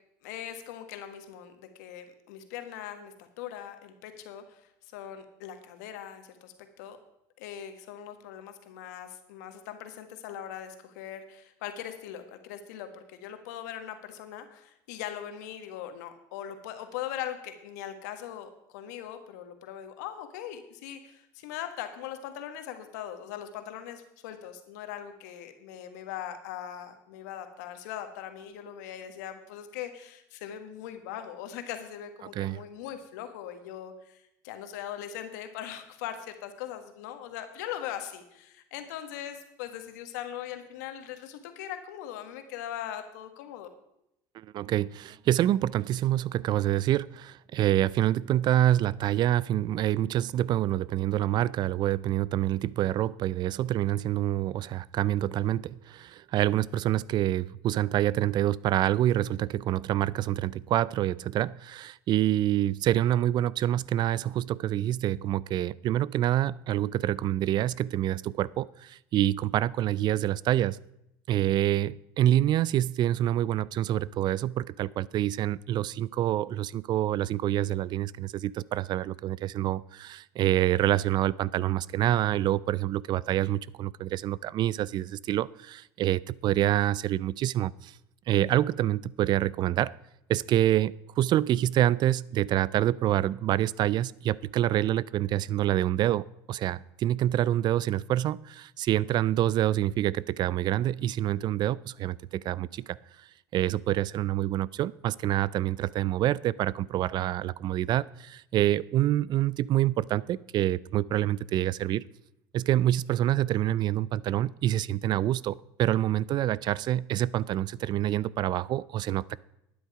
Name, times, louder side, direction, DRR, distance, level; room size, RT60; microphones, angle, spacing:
voice 1, 0.2-4.6 4.9-7.0 7.4-43.7, left 10 dB, 85° left, 8 dB, 1.5 m, -40 dB
voice 2, 44.3-70.8 71.3-87.9 88.3-89.9 90.3-103.0 103.5-112.0 112.5-119.4, right 13 dB, 55° right, 23 dB, 0.4 m, -27 dB
11.5 x 9.5 x 4.9 m, 0.82 s
supercardioid pair, 85°, 9 cm